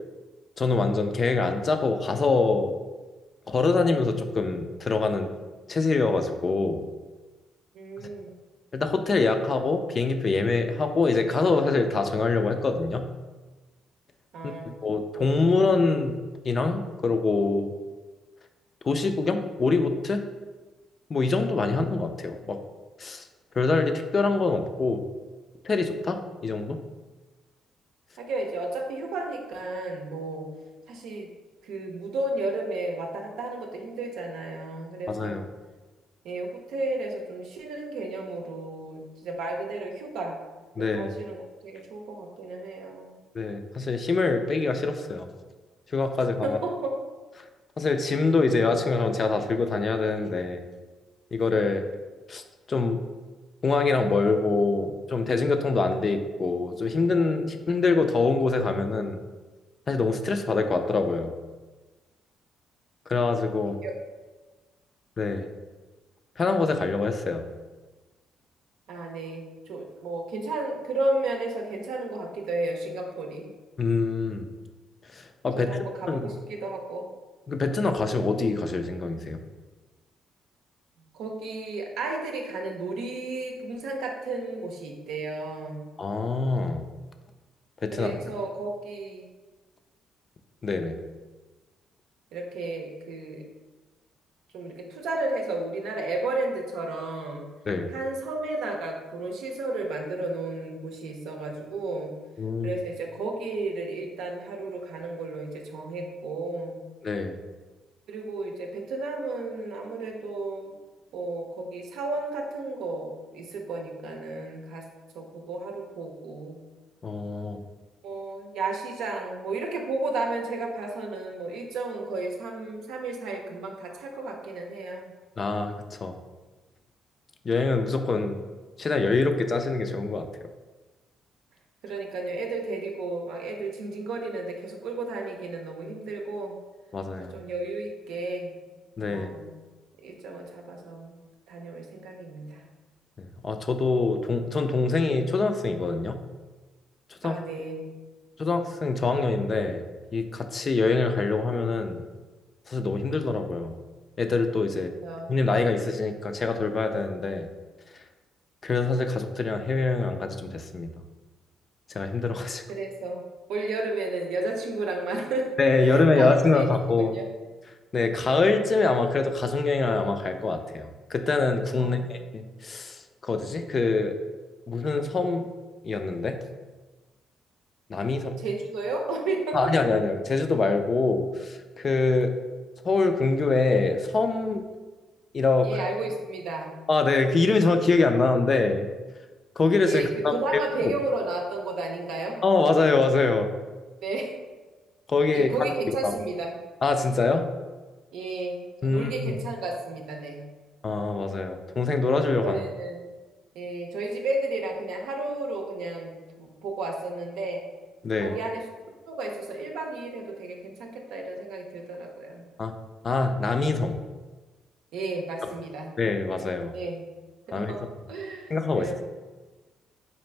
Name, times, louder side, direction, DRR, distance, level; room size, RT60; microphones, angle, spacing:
voice 1, 0.6-2.8 3.5-5.3 5.7-6.9 8.7-13.1 14.4-17.7 18.8-20.2 21.1-22.6 23.0-23.2 23.6-25.0 25.6-26.8 35.1-35.4 40.8-41.1 43.3-45.3 45.9-46.6 47.8-50.6 51.3-51.8 52.3-52.4 52.7-53.0 53.6-59.2 59.9-61.3 63.1-63.8 65.2-65.5 66.4-67.4 73.8-74.5 75.1-75.7 76.1-76.2 77.5-79.4 86.0-86.8 87.8-88.3 90.6-90.9 97.7-97.9 102.4-102.8 107.0-107.4 117.0-117.6 125.4-126.1 127.4-128.4 128.8-130.3 136.9-137.3 139.0-139.3 143.2-146.2 147.2-147.4 148.4-149.8 150.1-152.0 152.7-153.7 154.2-154.9 155.3-157.5 158.6-160.9 161.9-162.6 165.6-167.2 167.9-174.1 174.7-175.5 175.8-176.4 177.9-178.4 179.5-182.3 182.8-184.6 185.3-185.7 186.9-188.9 189.6-190.9 192.4-193.5 195.1-195.5 196.0-196.1 196.8-197.5 198.8-199.3 200.8-202.6 208.0-208.4 212.6-212.7 213.0-214.0 216.0-216.7 217.5-217.7 218.5-219.0, left 3 dB, 40° left, 7 dB, 0.3 m, -25 dB
voice 2, 7.7-8.3 14.3-14.7 28.2-30.5 30.9-31.3 31.6-35.4 36.2-40.4 40.8-43.2 46.4-47.0 63.6-64.0 68.9-73.5 75.5-77.1 81.0-85.9 87.9-89.3 92.3-93.4 94.5-97.5 97.9-102.1 102.6-106.8 108.1-110.7 111.1-114.9 115.1-116.6 118.0-125.1 131.8-136.6 137.2-138.5 139.1-139.5 140.0-141.2 141.5-142.6 147.2-147.9 154.8-155.4 162.7-163.2 163.5-165.5 165.8-166.7 167.0-167.2 171.8-172.3 178.4-179.8 185.6-186.7 189.8-192.4 194.0-194.3 195.3-196.6 198.1-200.5 202.4-203.1 203.5-207.6 208.2-208.6 209.1-212.5 214.9-215.9 216.7-217.1 217.5-217.8 218.1-219.0, right 2 dB, 85° right, 2 dB, 0.6 m, -33 dB
4.1 x 2.5 x 3.2 m, 1.3 s
cardioid pair, 90°, 0 cm